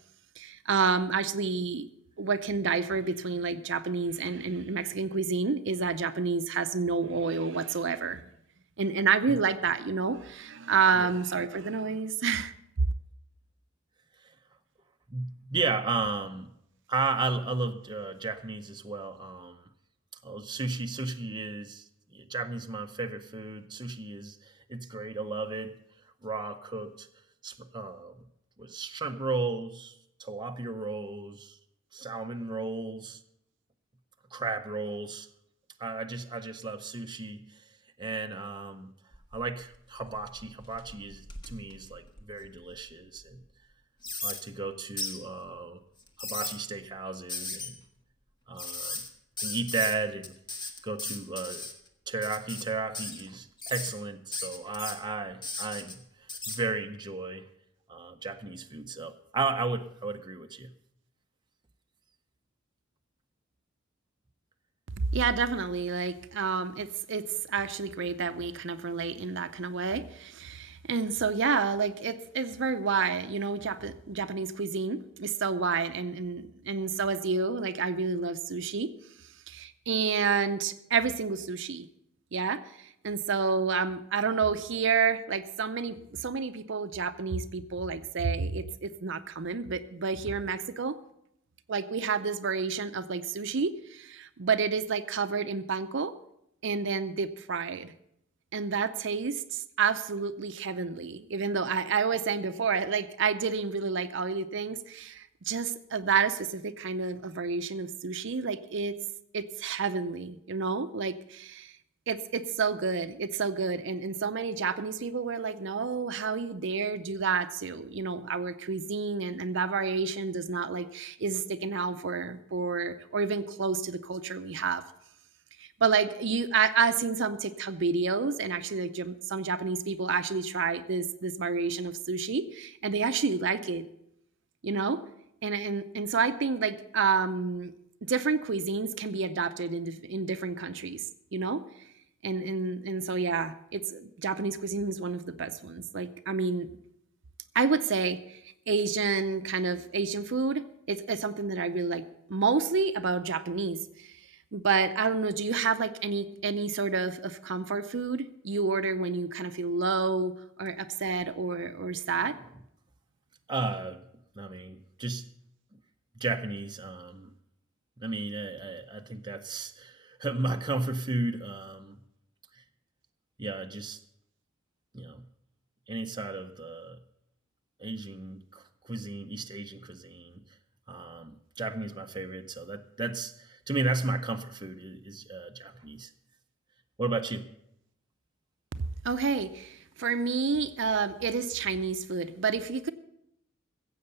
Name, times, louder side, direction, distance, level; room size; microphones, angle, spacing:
voice 1, 0.4-1.9 2.2-8.2 8.8-12.5 65.0-78.9 79.5-81.9 82.3-91.0 91.7-96.1 96.6-97.9 98.5-109.0 109.3-111.7 112.1-124.8 125.6-133.8 134.6-135.0 135.4-137.7 138.0-141.1 141.3-141.6 142.2-146.7 147.5-148.4 148.7-150.6 150.9-152.0 152.3-154.1 154.5-160.3 160.6-162.4 189.0-192.9, right 5 dB, 65° right, 0.6 m, -29 dB
voice 2, 15.1-16.5 16.9-19.7 20.2-25.7 26.2-27.1 27.4-28.3 28.6-29.9 30.2-31.6 31.9-33.2 34.3-35.3 35.8-37.6 38.0-39.0 39.3-43.4 44.2-45.8 46.2-47.8 48.5-49.1 49.4-50.4 50.8-51.7 52.1-57.5 57.9-60.7 162.2-162.3 163.5-164.0 164.4-165.3 166.2-167.3 168.0-172.0 172.5-172.6 173.4-174.0 174.9-175.3 175.9-177.0 177.8-180.4 180.9-186.1 187.0-187.5, right 3 dB, 25° right, 0.7 m, -34 dB
sound 1, 39.1-39.6 40.1-42.7 43.2-43.3 44.0-44.4 45.0-45.2 46.0-46.5 47.3-47.7 48.6-49.1 49.4-49.9 50.2-51.7 52.2-52.6 52.9-53.3 53.6-53.9 54.3-55.0 55.4-55.9 56.3-56.6, left 2 dB, 25° left, 1.5 m, -36 dB
15.0 x 7.8 x 6.7 m
head